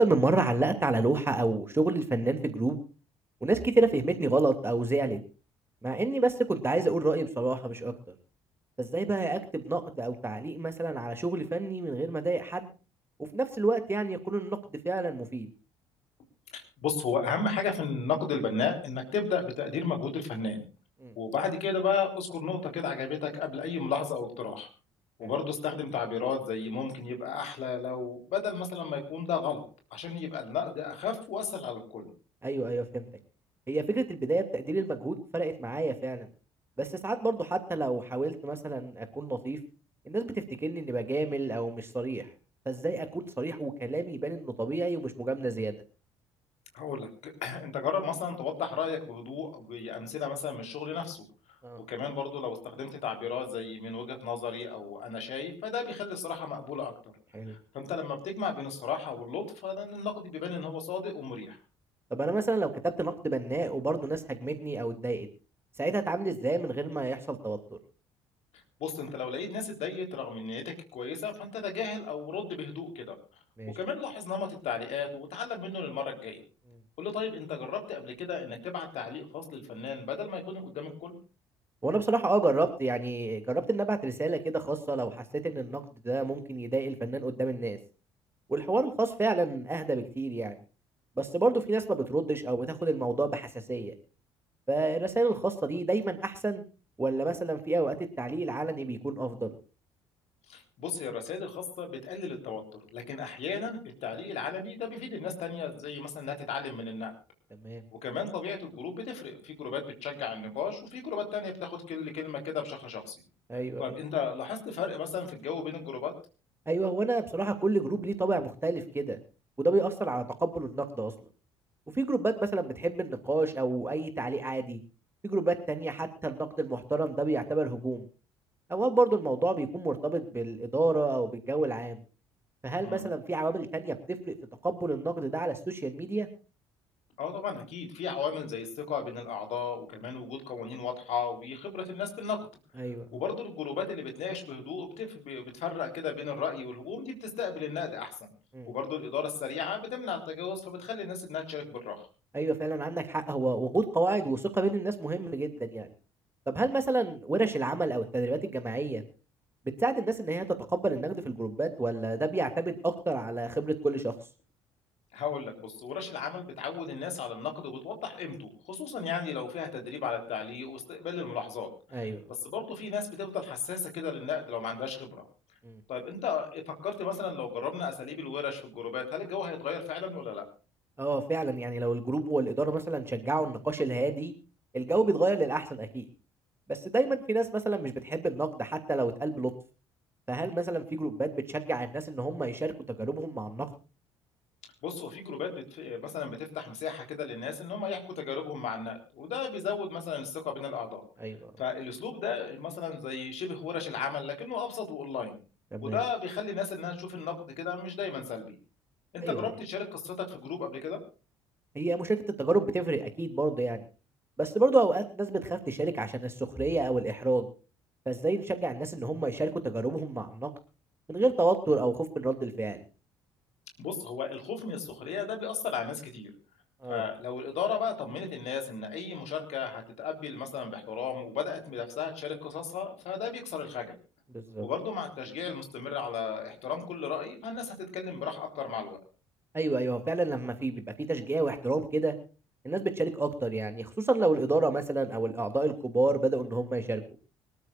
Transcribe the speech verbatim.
من مرّة علّقت على لوحة أو شغل الفنان في جروب، وناس كتيرة فهمتني غلط أو زعلت، مع إني بس كنت عايز أقول رأيي بصراحة مش أكتر، فإزاي بقى أكتب نقد أو تعليق مثلًا على شغل فني من غير ما أضايق حد، وفي نفس الوقت يعني يكون النقد فعلًا مفيد؟ بُص، هو أهم حاجة في النقد البناء إنك تبدأ بتقدير مجهود الفنان، إمم، وبعد كده بقى اذكر نقطة كده عجبتك قبل أي ملاحظة أو اقتراح، حلو، وبرضه استخدم تعبيرات زي ممكن يبقى أحلى لو بدل مثلًا ما يكون ده غلط، عشان يبقى النقد أخف وأسهل على الكل. أيوه، أيوه فهمتك. هي فكرة البداية بتقدير المجهود فرقت معايا فعلًا، بس ساعات برضه حتى لو حاولت مثلًا أكون لطيف، الناس بتفتكرني إني باجامل أو مش صريح، فإزاي أكون صريح وكلامي يبان إنه طبيعي ومش مجاملة زيادة؟ هاقول لك أنت جرّب مثلًا توضّح رأيك بهدوء بأمثلة مثلًا من الشغل نفسه، آه. وكمان برضه لو استخدمت تعبيرات زي من وجهة نظري أو أنا شايف، فده بيخلّي الصراحة مقبولة أكتر. حلو. فأنت لمّا بتجمع بين الصراحة واللطف، فده النقد بيبان إن هو صادق ومريح. طب أنا مثلًا لو كتبت نقد بناء وبرضه ناس هاجمتني أو اتضايقت، ساعتها أتعامل إزاي من غير ما يحصل توتر؟ بُص، أنت لو لقيت ناس اتضايقت رغم إن نيتك كويسة، فأنت تجاهل أو رُد بهدوء كده، ماشي. وكمان لاحظ نمط التعليقات واتعلم منه للمرة الجاية. إمم. قُل لي طيب أنت جربت قبل كده إنك تبعت تعليق خاص للفنان بدل ما يكون قدام الكل؟ هو أنا بصراحة آه جرّبت، يعني جرّبت إني أبعت رسالة كده خاصة لو حسيت إن النقد ده ممكن يضايق الفنان قدّام الناس، والحوار الخاص فعلًا أهدى بكتير يعني، بس برضه في ناس ما بتردش أو بتاخد الموضوع بحساسية، فالرسايل الخاصة دي دايمًا أحسن والّا مثلًا في أوقات التعليق العلني بيكون أفضل؟ بُص، هي الرسايل الخاصة بتقلل التوتر، لكن أحيانًا التعليق العلني ده بيفيد الناس تانية زي مثلًا إنها تتعلم من النقد، تمام. وكمان طبيعة الجروب بتفرق، في جروبات بتشجع النقاش وفي جروبات تانية بتاخد كل كلمة كده بشكل شخصي. أيوه، طيب أيوه. أنت لاحظت فرق مثلًا في الجو بين الجروبات؟ أيوه، هو أنا بصراحة كل جروب ليه طابع مختلف كده، وده بيأثّر على تقبُّل النقد أصلًا. وفي جروبات مثلًا بتحب النقاش أو أي تعليق عادي، في جروبات تانية حتى النقد المحترم ده بيعتبر هجوم. أوقات برضه الموضوع بيكون مرتبط بالإدارة أو بالجو العام، فهل إمم. مثلًا في عوامل تانية بتفرق في تقبُّل النقد ده على السوشيال ميديا؟ آه طبعًا أكيد، في عوامل زي الثقة بين الأعضاء، وكمان وجود قوانين واضحة، وخبرة الناس في النقد، أيوه. وبرضه الجروبات اللي بتناقش بهدوء بتف بتفرّق كده بين الرأي والهجوم، دي بتستقبل النقد أحسن، إمم. وبرضه الإدارة السريعة بتمنع التجاوز، فبتخلّي الناس إنها تشارك بالراحة. أيوه فعلًا عندك حق، هو وجود قواعد وثقة بين الناس مهم جدًا يعني. طب هل مثلًا وِرَش العمل أو التدريبات الجماعية بتساعد الناس إن هي تتقبّل النقد في الجروبات والّا ده بيعتمد أكتر على خبرة كل شخص؟ هاقول لك بُص، ورش العمل بتعوّد الناس على النقد وبتوضّح قيمته، خصوصًا يعني لو فيها تدريب على التعليق واستقبال الملاحظات، أيوه. بس برضه في ناس بتفضل حساسة كده للنقد لو ما عندهاش خبرة. إمم. طيب أنت فكرت مثلًا لو جربنا أساليب الورش في الجروبات، هل الجو هيتغير فعلًا والّا لأ؟ آه فعلًا، يعني لو الجروب والإدارة مثلًا شجّعوا النقاش الهادي، الجو بيتغيّر للأحسن أكيد. بس دايمًا في ناس مثلًا مش بتحب النقد حتى لو اتقال بلطف، فهل مثلًا في جروبات بتشجّع الناس إن هم يشاركوا تجاربهم مع النقد؟ بُص، هو في جروبات بتف مثلًا بتفتح مساحة كده للناس إن هم يحكوا تجاربهم مع النقد، وده بيزوّد مثلًا الثقة بين الأعضاء. أيوه، آه. فالأسلوب ده مثلًا زي شبه ورش العمل لكنه أبسط وأونلاين، تمام. وده بيخلّي الناس إنها تشوف النقد كده مش دايمًا سلبي. أنت أيوه، جربت أيوه. تشارك قصتك في جروب قبل كده؟ هي مشاركة التجارب بتفرق أكيد برضه يعني، بس برضه أوقات ناس بتخاف تشارك عشان السخرية أو الإحراج، فإزاي نشجّع الناس إن هم يشاركوا تجاربهم مع النقد من غير توتر أو خوف من رد الفعل؟ بُص، هو الخوف من السخرية ده بيأثّر على ناس كتير، آه. فلو الإدارة بقى طمّنت الناس إن أي مشاركة هتتقبّل مثلًا باحترام وبدأت بنفسها تشارك قصصها، فده بيكسر الخجل. بالضبط. وبرضه مع التشجيع المستمر على احترام كل رأي، فالناس هتتكلم براحة أكتر مع الوقت. أيوه، أيوه، هو فعلًا لمّا في بيبقى في تشجيع واحترام كده، الناس بتشارك أكتر يعني، خصوصًا لو الإدارة مثلًا أو الأعضاء الكبار بدأوا إن هم يشاركوا.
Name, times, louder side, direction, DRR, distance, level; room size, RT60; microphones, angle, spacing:
voice 1, 0.0-2.8 3.4-5.2 5.8-8.1 8.8-12.7 13.2-15.5 21.0-21.1 25.2-25.3 32.4-33.1 33.7-36.3 36.8-39.6 40.1-42.3 42.7-45.7 51.6-51.8 57.3-57.5 62.1-65.3 65.8-67.8 73.6-73.7 81.8-87.8 88.5-90.5 91.2-93.9 94.7-96.6 97.0-99.6 107.6-107.8 113.5-113.8 116.7-119.2 119.6-121.1 121.9-124.8 125.2-128.0 128.7-132.0 132.6-134.3 134.6-136.3 142.8-143.0 148.5-148.7 152.3-155.9 156.5-159.0 159.8-160.4 160.7-164.1 171.9-172.2 175.6-175.8 181.0-184.3 184.7-186.1 186.7-189.5 190.3-192.7 193.0-193.7 201.2-201.5 205.7-206.0 209.2-209.5 211.7-213.8 214.4-217.5 218.1-220.5 221.1-222.8 226.8-227.0 234.3-234.7 239.5-240.8 241.1-242.2 242.6-247.0, right 2 dB, 15° right, 8 dB, 2.6 m, -29 dB
voice 2, 16.5-20.6 21.2-24.7 25.2-29.6 29.9-32.1 46.7-51.2 51.9-56.9 57.5-61.6 68.8-73.2 73.8-76.4 77.0-81.2 100.5-102.6 102.9-107.1 107.9-113.2 113.8-116.1 132.8-133.1 137.2-142.4 143.1-148.3 148.7-152.0 165.1-175.2 175.9-180.4 194.8-201.0 201.6-205.4 205.8-208.6 209.1-211.0 223.8-226.3 226.9-234.0 234.6-239.0, left 6 dB, 55° left, 5 dB, 3.8 m, -34 dB
24.5 x 13.0 x 2.5 m, 0.33 s
figure-of-eight pair, 50°, 14 cm